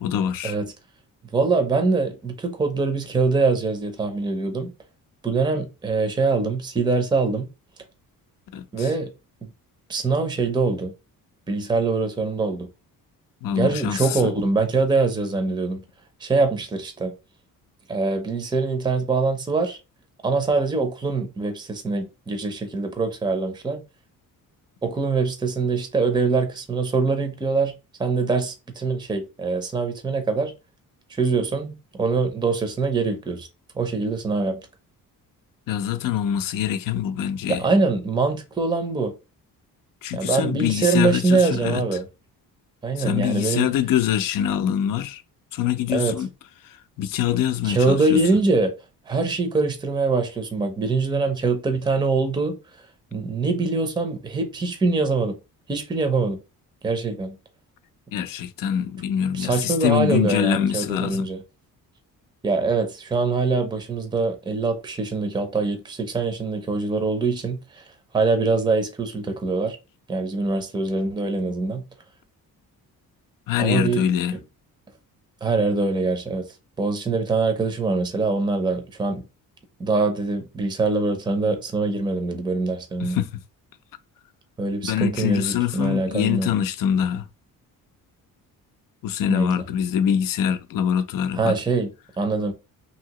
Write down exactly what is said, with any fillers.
O da var. Evet. Valla ben de bütün kodları biz kağıda yazacağız diye tahmin ediyordum. Bu dönem e, şey aldım, C dersi aldım Evet. ve sınav şeyde oldu. Bilgisayar laboratuvarında oldu. Vallahi Gerçi şok şanslısın. oldum. Ben kağıda yazacağız zannediyordum. Şey yapmışlar işte. E, bilgisayarın internet bağlantısı var ama sadece okulun web sitesine girecek şekilde proxy ayarlamışlar. Okulun web sitesinde işte ödevler kısmına soruları yüklüyorlar. Sen de ders bitimi şey e, sınav bitimine kadar çözüyorsun. Onu dosyasına geri yüklüyorsun. O şekilde sınav yaptık. Ya zaten olması gereken bu Ya bence. aynen mantıklı olan bu. Ya Çünkü ben sen bilgisayarın bilgisayarda başında çalışıyorsun, yazacağım evet. abi. Aynen Sen yani benim bilgisayarda göz aşinalığın var. Sonra evet. gidiyorsun bir kağıda yazmaya Kağıda çalışıyorsun. gelince her şeyi karıştırmaya başlıyorsun. Bak birinci dönem kağıtta bir tane oldu. Ne biliyorsam hep hiçbirini yazamadım. Hiçbirini yapamadım. Gerçekten. Gerçekten bilmiyorum ya, Saçma bir sistemin hal oluyor yani güncellenmesi kağıda lazım. dönünce. Ya evet şu an hala başımızda elli altmış yaşındaki hatta yetmiş seksen yaşındaki hocalar olduğu için hala biraz daha eski usul takılıyorlar. Yani bizim üniversite özelinde öyle en azından. Her Ama yerde bir öyle. her yerde öyle gerçi evet. Boğaziçi'nde bir tane arkadaşım var mesela onlar da şu an daha dedi bilgisayar laboratuvarında sınava girmedim dedi bölüm derslerinden. Öyle bir Ben sıkıntı üçüncü mevcut. Yine sınıfım, alakalı yeni bilmiyorum. tanıştım daha. Bu sene Neyle? vardı bizde bilgisayar laboratuvarı. Ha var. şey anladım.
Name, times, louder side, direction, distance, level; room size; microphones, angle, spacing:
voice 1, 0.0-0.6 8.5-8.9 13.4-14.3 35.7-37.6 40.0-41.8 43.0-45.2 45.5-46.3 46.6-48.2 58.1-61.3 73.5-74.4 83.0-83.3 84.8-87.2 89.0-91.6, left 9 dB, 65° left, 0.5 m, -24 dB
voice 2, 1.3-4.7 5.2-7.5 8.7-9.1 9.9-10.9 11.5-12.7 13.5-15.8 16.2-17.1 17.9-19.8 20.2-23.8 24.8-27.7 28.0-30.5 31.1-33.5 33.8-34.6 37.5-39.1 40.1-42.0 42.8-43.7 45.9-46.2 47.6-48.7 49.1-52.6 53.1-55.4 55.7-56.4 56.8-57.4 59.3-61.4 62.4-67.8 68.1-69.8 70.1-71.8 73.6-74.1 75.4-76.5 76.8-79.2 79.8-83.2 84.6-86.5 89.2-89.6 91.3-91.9 92.2-92.5, right 3 dB, 10° right, 0.6 m, -23 dB
2.8 x 2.8 x 2.9 m
cardioid pair, 135°, 35 cm